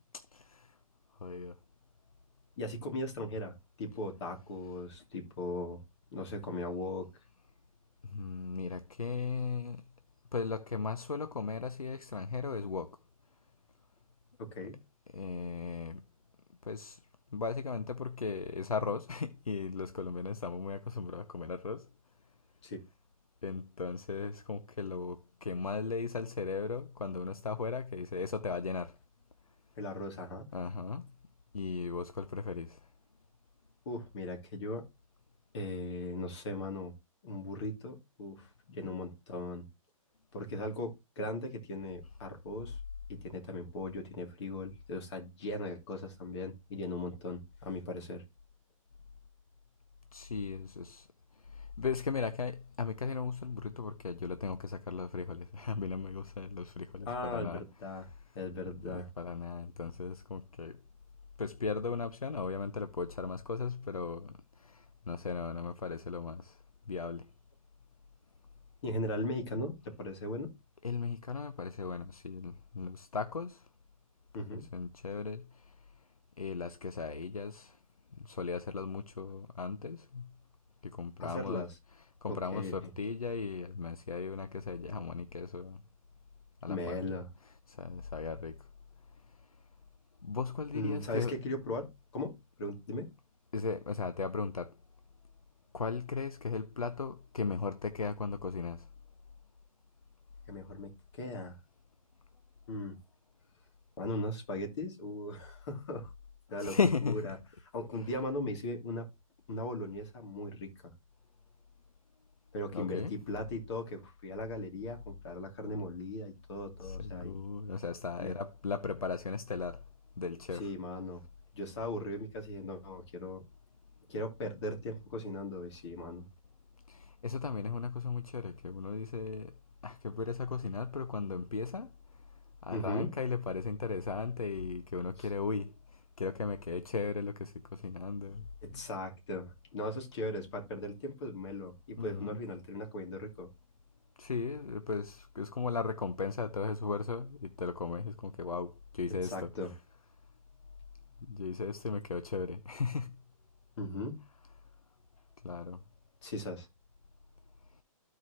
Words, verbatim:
Oiga. Y así comida extranjera, tipo tacos, tipo, no sé, comida wok. Mm, Mira que... Pues lo que más suelo comer así de extranjero es wok. Ok, Eh, pues básicamente porque es arroz y los colombianos estamos muy acostumbrados a comer arroz. sí. Entonces como que lo que más le dice al cerebro cuando uno está afuera, que dice, eso te va a llenar. El arroz, ajá. Ajá. ¿Y vos cuál preferís? Uf, mira que yo, eh, no sé, mano, un burrito, uf, lleno un montón. Porque es algo grande que tiene arroz y tiene también pollo, tiene frijol, pero está lleno de cosas también y lleno un montón, a mi parecer. Sí, es, es... Ves que mira que a mí casi no me gusta el burrito porque yo le tengo que sacar los frijoles. A mí no me gustan los frijoles Ah, para es nada. verdad, es eh, verdad. Para nada. Entonces como que pues pierdo una opción. Obviamente le puedo echar más cosas, pero no sé, no, no me parece lo más viable. Y en general mexicano, ¿te parece bueno? El mexicano me parece bueno, sí. el- Los tacos me Ujú. parecen chéveres. Eh, las quesadillas solía hacerlas mucho antes. Que comprábamos, Hacerlas. Ok, comprábamos ok. tortilla y me hacía ahí una quesadilla de jamón y queso a la parrilla. Melo. Sa- Sabía rico. ¿Vos cuál Mm, dirías ¿Sabes que... qué quiero probar? ¿Cómo? Pregun- Dime. ese- o sea, te voy a preguntar, ¿cuál crees que es el plato que mejor te queda cuando cocinas? ¿Qué mejor me queda? Mm, Mano, unos espaguetis. Uh, una locura. Aunque un día, mano, me hice una, una boloñesa muy rica. Pero que Ok. invertí plata y todo, que fui a la galería a comprar la carne molida y todo, todo. O Sí, sea, y uh, o sea, esta me, era la preparación estelar del chef. sí, mano. Yo estaba aburrido en mi casa y dije, no, no, quiero, quiero perder tiempo cocinando. Y sí, mano. Eso también es una cosa muy chévere, que uno dice, ah, qué pereza cocinar, pero cuando empieza, Ujú. arranca y le parece interesante y que uno quiere, uy, quiero que me quede chévere lo que estoy cocinando. Exacto. No, eso es chévere, es para perder el tiempo, es melo. Y pues uno al Ujú. final termina comiendo rico. Sí, eh, pues es como la recompensa de todo ese esfuerzo y te lo comes y es como que, wow, yo hice esto, Exacto. yo hice esto y me quedó chévere. Ujú. Claro. Sí, sas.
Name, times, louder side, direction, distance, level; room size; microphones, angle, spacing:
voice 1, 1.2-1.5 8.1-9.8 10.3-13.0 15.1-16.0 16.7-17.0 17.3-21.8 23.4-28.9 30.5-31.1 31.5-32.8 50.1-51.1 51.8-57.6 57.9-58.0 58.9-60.8 61.4-64.3 64.7-64.8 65.1-66.5 66.9-67.2 70.8-73.6 74.4-75.4 76.4-77.7 78.2-80.3 80.9-81.7 82.2-85.8 86.6-87.1 87.8-88.6 90.2-91.4 93.5-94.7 95.7-98.8 106.6-107.3 108.0-108.1 112.7-113.1 115.6-115.8 116.8-119.8 120.2-120.7 126.9-129.5 129.8-131.9 132.6-135.7 136.2-138.4 138.7-138.8 142.0-142.3 144.2-149.5 151.3-153.1 155.4-155.8, left 5 dB, 90° left, 0.7 m, -36 dB
voice 2, 2.6-5.8 6.1-7.1 14.4-14.8 22.6-22.8 29.8-30.5 33.8-34.9 35.5-36.9 37.2-39.6 40.3-42.8 43.1-48.2 57.1-58.1 58.3-59.1 68.8-70.5 74.3-74.7 81.2-81.7 82.3-82.7 86.7-87.3 90.7-93.1 100.5-101.6 102.7-103.0 104.0-106.1 106.5-107.4 107.7-109.1 109.5-110.9 112.5-117.4 118.2-118.3 120.6-121.2 121.5-123.4 124.1-126.3 132.7-133.1 135.2-135.3 138.6-143.5 149.2-149.7 153.8-154.2 156.2-156.7, left 1 dB, 50° left, 2.8 m, -38 dB
14.0 x 4.7 x 2.9 m
figure-of-eight pair, 125°, 18 cm